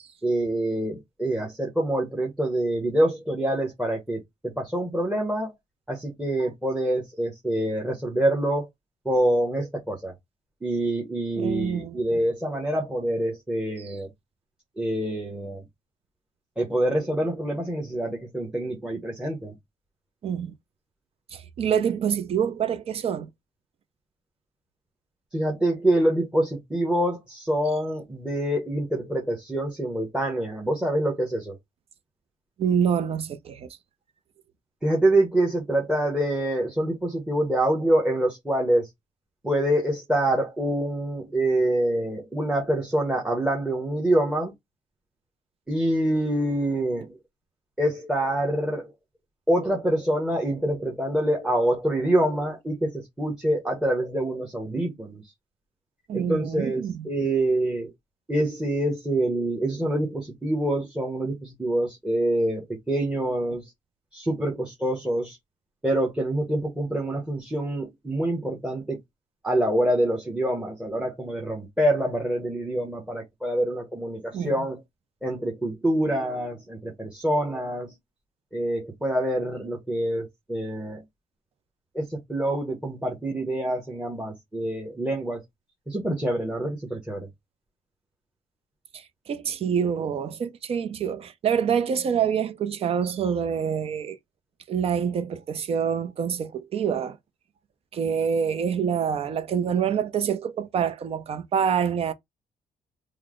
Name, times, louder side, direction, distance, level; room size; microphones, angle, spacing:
voice 1, 0.2-5.5 5.9-8.7 9.0-10.1 10.6-14.1 14.8-15.6 16.6-19.5 25.3-31.6 34.8-38.9 39.4-44.5 45.7-47.2 47.8-48.9 49.5-55.2 56.1-57.9 58.3-63.6 64.1-65.4 65.8-69.0 69.4-74.8 75.2-77.9 78.5-81.0 81.9-85.4 85.9-87.3, right 1 dB, 5° right, 1.0 m, -26 dB
voice 2, 11.4-11.9 13.8-14.0 20.2-20.5 21.3-23.3 32.6-33.8 56.1-57.1 74.3-74.5 88.9-94.2 94.7-97.2 97.9-102.1, right 7 dB, 45° right, 0.5 m, -26 dB
3.1 x 2.1 x 3.7 m
cardioid pair, 105°, 14 cm